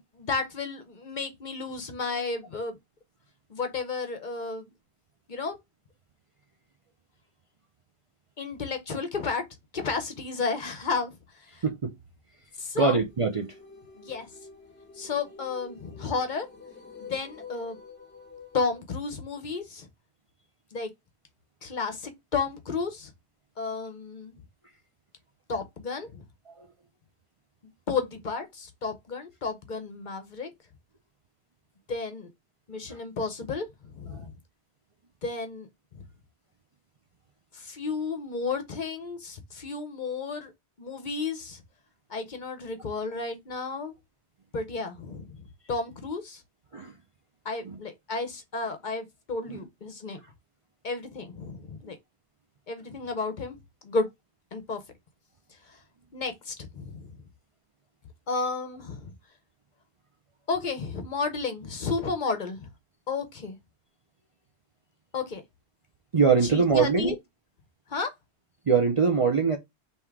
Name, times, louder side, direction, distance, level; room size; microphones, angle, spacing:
voice 1, 0.1-2.8 3.5-4.7 5.3-5.6 8.4-9.4 9.7-11.6 12.6-13.0 14.0-14.3 15.0-16.5 17.0-17.8 18.5-19.9 20.7-20.9 21.6-23.1 23.6-24.3 25.5-26.2 27.9-30.5 31.9-32.3 32.7-34.3 35.2-35.7 35.9-36.0 37.5-40.5 40.8-41.6 42.1-43.9 44.5-45.4 45.7-46.4 47.4-50.2 50.8-52.0 52.7-53.6 53.8-54.1 54.5-54.8 55.7-55.8 56.1-57.1 58.3-59.1 60.5-62.7 63.1-63.6 65.1-65.4 66.4-67.2 67.9-68.1, left 4 dB, 50° left, 0.8 m, -32 dB
voice 2, 11.6-12.0 12.8-13.5 26.5-26.7 32.9-33.0 34.1-34.3 46.7-46.9 47.6-47.8 49.5-49.6 66.1-67.1 68.7-69.6, right 5 dB, 40° right, 0.5 m, -23 dB
sound 1, 12.9-18.8, left 4 dB, 10° left, 1.3 m, -48 dB
3.6 x 2.8 x 4.5 m
omnidirectional pair, 1.1 m